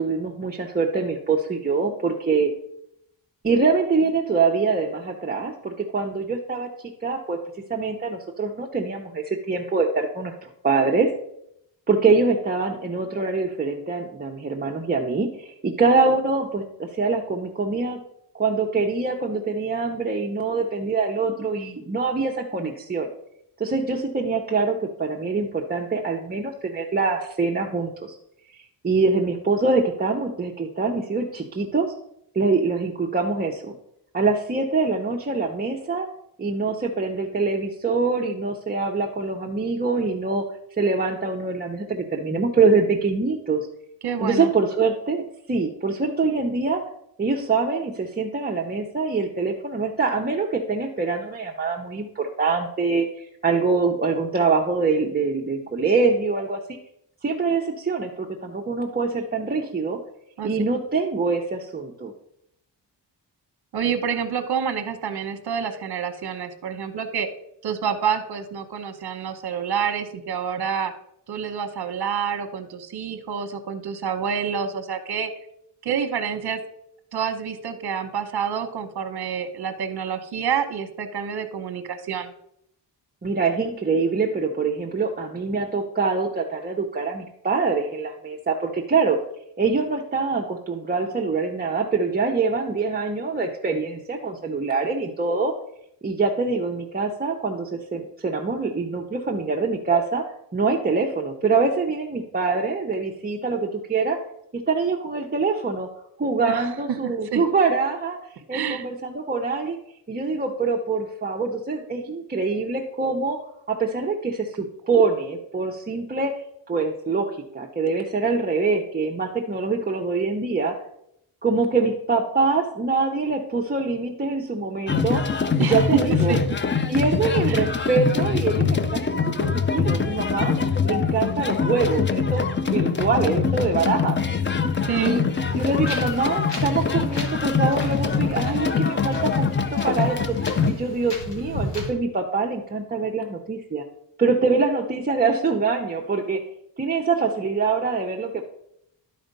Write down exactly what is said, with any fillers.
Tuvimos mucha suerte mi esposo y yo, porque y realmente viene todavía de más atrás, porque cuando yo estaba chica, pues precisamente nosotros no teníamos ese tiempo de estar con nuestros padres, porque ellos estaban en otro horario diferente a, a mis hermanos y a mí, y cada uno pues hacía la comi comía cuando quería, cuando tenía hambre y no dependía del otro y no había esa conexión. Entonces yo sí tenía claro que para mí era importante al menos tener la cena juntos. Y desde mi esposo, desde que estábamos, desde que estaban mis hijos chiquitos, le- les inculcamos eso. A las siete de la noche a la mesa y no se prende el televisor y no se habla con los amigos y no se levanta uno de la mesa hasta que terminemos, pero desde pequeñitos. Qué Entonces, bueno. por suerte, sí, por suerte hoy en día ellos saben y se sientan a la mesa y el teléfono no está, a menos que estén esperando una llamada muy importante, algo, algún trabajo del, del, del colegio, algo así. Siempre hay excepciones, porque tampoco uno puede ser tan rígido y Así. no tengo ese asunto. Oye, por ejemplo, ¿cómo manejas también esto de las generaciones? Por ejemplo, que tus papás pues no conocían los celulares y que ahora tú les vas a hablar o con tus hijos o con tus abuelos, o sea, ¿qué, qué diferencias tú has visto que han pasado conforme la tecnología y este cambio de comunicación? Mira, es increíble, pero por ejemplo, a mí me ha tocado tratar de educar a mis padres en las mesas, porque claro, ellos no estaban acostumbrados al celular en nada, pero ya llevan diez años de experiencia con celulares y todo. Y ya te digo, en mi casa, cuando se, se- cenamos el el núcleo familiar de mi casa, no hay teléfono, pero a veces vienen mis padres de visita, lo que tú quieras, y están ellos con el teléfono, jugando su, su Sí. baraja, eh, conversando con alguien. Y yo digo, pero por favor, entonces es increíble cómo, a pesar de que se supone por simple, pues lógica, que debe ser al revés, que es más tecnológico los de hoy en día, como que mis papás nadie les puso límites en su momento, y ya te digo, Sí. pierden el respeto y ellos están en su mundo. Mi mamá le encantan los juegos, estos virtuales, esto de baraja. Sí. Y yo le digo, mamá, estamos comiendo, por favor, luego sí, ay, es que me falta poquito para esto. Y yo, Dios mío, entonces mi papá le encanta ver las noticias, pero te ve las noticias de hace un año, porque tiene esa facilidad ahora de ver lo que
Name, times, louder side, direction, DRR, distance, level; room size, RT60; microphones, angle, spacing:
voice 1, 0.0-2.5 3.4-6.7 7.0-7.4 7.7-11.1 11.9-18.0 18.3-23.1 23.6-28.2 28.8-31.9 32.3-33.7 34.1-36.1 36.4-40.5 40.8-43.7 44.2-46.8 47.2-56.8 57.2-60.0 60.4-62.1 83.2-89.2 89.6-95.5 96.0-104.2 104.5-105.9 106.2-108.2 108.5-109.8 110.1-113.4 113.7-116.4 116.7-120.8 121.4-125.3 125.6-126.4 126.9-129.1 129.4-130.6 130.8-134.2 135.0-135.2 135.5-140.4 140.7-143.8 144.2-146.4 146.8-148.4, right 4 dB, 20° right, -1 dB, 0.6 m, -24 dB
voice 2, 44.0-44.5 60.4-60.5 63.7-67.3 67.6-70.9 71.3-75.3 75.8-76.6 77.1-82.3 106.5-107.4 108.5-108.8 125.6-126.0 126.3-126.4 127.5-127.6 134.8-135.2, right 7 dB, 60° right, 9 dB, 1.0 m, -27 dB
sound 1, 124.9-140.7, left 5 dB, 30° left, 0.4 m, -23 dB
Wind, 135.5-141.9, left 1 dB, 70° left, 2.1 m, -36 dB
11.5 x 4.4 x 5.2 m, 0.75 s
wide cardioid pair, 180°, 43 cm